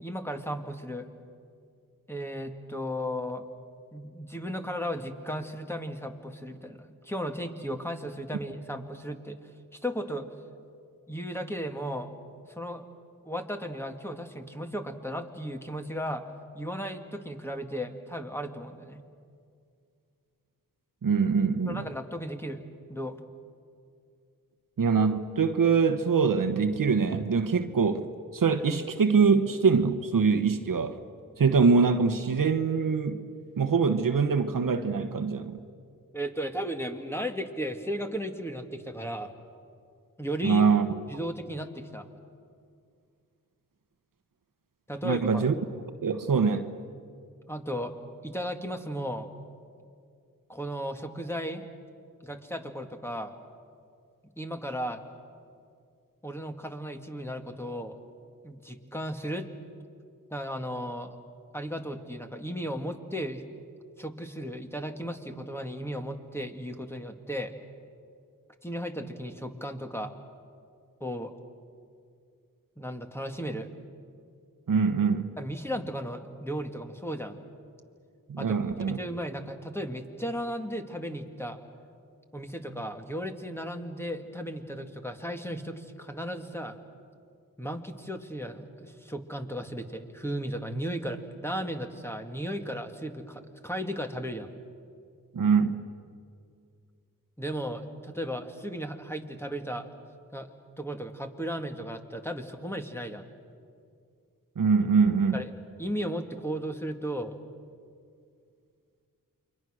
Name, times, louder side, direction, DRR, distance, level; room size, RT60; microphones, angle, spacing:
voice 1, 0.0-1.1 2.1-3.4 3.9-9.4 9.8-10.3 11.1-12.1 12.5-12.8 13.2-16.2 16.5-19.0 21.7-22.6 22.9-23.2 36.1-39.3 40.2-40.7 41.1-42.1 44.9-45.5 47.5-47.9 48.2-49.3 50.5-51.6 52.2-53.3 54.4-55.0 56.2-58.0 58.4-59.5 60.3-61.1 61.5-63.4 64.0-67.5 68.6-70.1 71.0-71.3 72.8-73.7 75.4-77.4 78.4-78.6 78.9-81.6 82.3-86.8 87.6-94.5 97.4-99.9 100.3-100.5 100.8-103.3 105.3-105.5 105.8-107.4, equal, 5° left, 5 dB, 2.2 m, -35 dB
voice 2, 21.0-21.8 24.8-28.0 28.3-31.0 31.4-33.2 33.6-35.5 40.4-40.8 45.0-45.5 46.0-46.7 74.7-75.3 78.3-79.0 95.3-95.8 104.6-105.4, right 5 dB, 65° right, 8 dB, 1.2 m, -24 dB
29.0 x 23.0 x 6.5 m, 2.3 s
cardioid pair, 45°, 36 cm